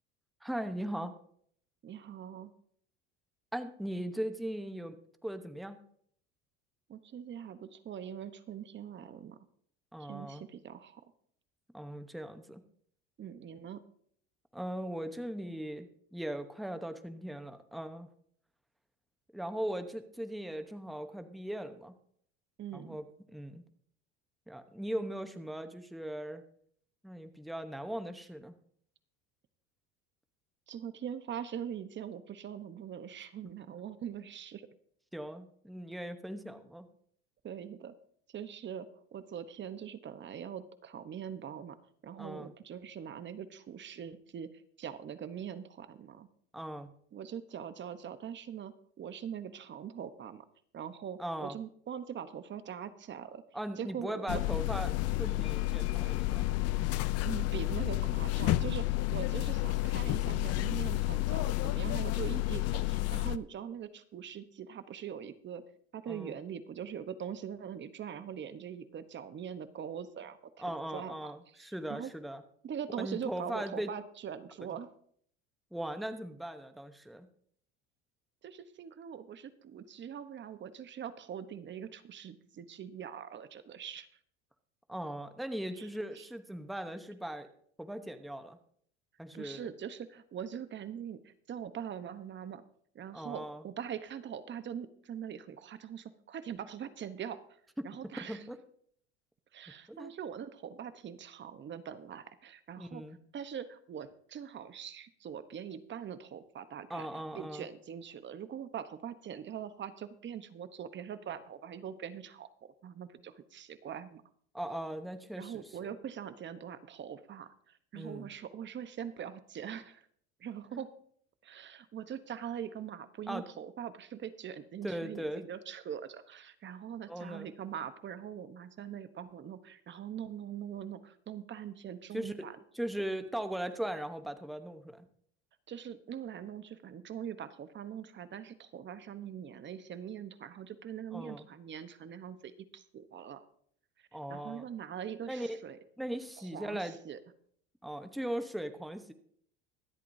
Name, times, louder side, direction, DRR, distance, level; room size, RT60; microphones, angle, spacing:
voice 1, 0.4-1.1 3.5-5.0 5.2-5.8 9.9-10.5 11.7-12.6 14.5-18.1 19.3-21.9 22.7-23.6 24.5-26.4 27.0-28.6 35.1-36.9 42.2-42.5 46.5-46.9 51.2-51.6 53.5-56.5 66.1-66.4 70.6-72.4 72.9-73.9 75.7-77.3 84.9-87.5 87.8-88.6 89.2-89.7 93.1-93.6 97.8-97.9 98.3-98.6 99.9-100.1 102.7-103.2 106.9-107.7 114.5-115.9 117.9-118.3 120.7-120.8 123.3-123.4 124.8-125.4 127.1-127.5 132.1-132.3 132.7-135.1 141.1-141.4 144.1-144.6 145.3-145.6 146.0-147.0 147.8-149.1, right 1 dB, ahead, 8 dB, 0.9 m, -39 dB
voice 2, 1.8-2.5 6.9-9.4 10.0-11.0 13.2-13.8 22.6-23.0 30.7-34.7 37.4-37.9 38.3-41.8 42.0-44.5 44.8-46.3 47.1-50.4 50.7-53.4 53.8-54.3 57.2-65.6 65.9-71.3 71.9-72.1 72.6-74.9 78.4-84.1 85.8-85.9 86.1-86.2 89.3-92.6 92.9-97.4 97.8-98.4 99.5-103.0 103.3-107.1 107.3-114.2 115.4-120.0 120.4-120.9 121.4-132.6 135.7-143.4 144.0-145.8 146.4-147.2, right 8 dB, 35° right, 12 dB, 1.0 m, -42 dB
sound 1, 54.3-63.4, left 18 dB, 45° left, 0.6 m, -31 dB
24.0 x 8.3 x 2.7 m, 0.63 s
supercardioid pair, 100°, 34 cm